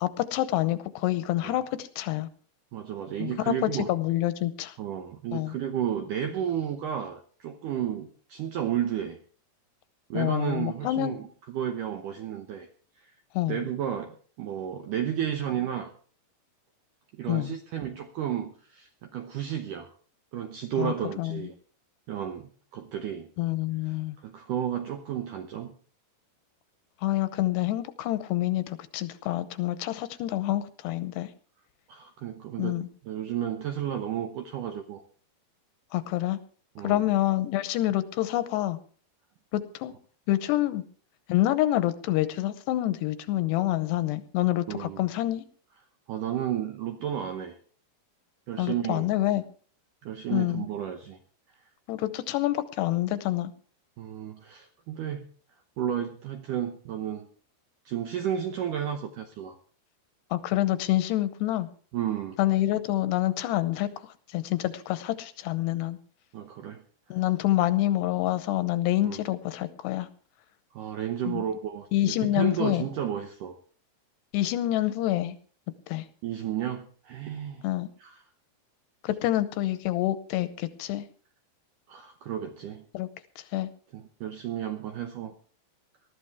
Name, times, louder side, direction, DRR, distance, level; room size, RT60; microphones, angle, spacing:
voice 1, 0.0-2.3 3.2-4.8 5.3-5.6 10.1-11.2 13.3-13.7 17.3-17.6 20.8-21.4 23.4-24.2 27.0-31.3 32.6-32.9 35.9-36.4 36.8-38.8 39.5-39.9 40.3-40.8 41.3-45.4 48.6-49.4 50.3-50.7 51.9-53.5 60.3-61.7 62.4-66.0 67.1-70.1 71.3-71.4 71.9-72.8 74.3-75.4 75.9-76.1 77.6-77.9 79.0-81.1 82.9-83.1 83.5-83.7, left 15 dB, 80° left, 12 dB, 2.8 m, -27 dB
voice 2, 2.7-3.9 4.8-9.2 10.1-12.7 13.0-13.1 13.5-15.9 17.1-19.9 20.3-21.5 22.1-23.3 23.9-24.0 24.2-25.7 31.9-35.0 36.8-37.1 44.7-45.0 46.1-47.6 48.5-49.1 50.0-51.2 54.0-55.3 55.8-57.3 57.9-59.6 61.9-62.4 66.3-66.8 67.1-67.2 69.0-69.2 70.7-73.6 76.2-77.7 78.0-78.2 81.9-82.8 83.9-85.3, right 10 dB, 80° right, 6 dB, 1.8 m, -32 dB
19.5 x 13.0 x 3.5 m, 0.43 s
omnidirectional pair, 5.1 m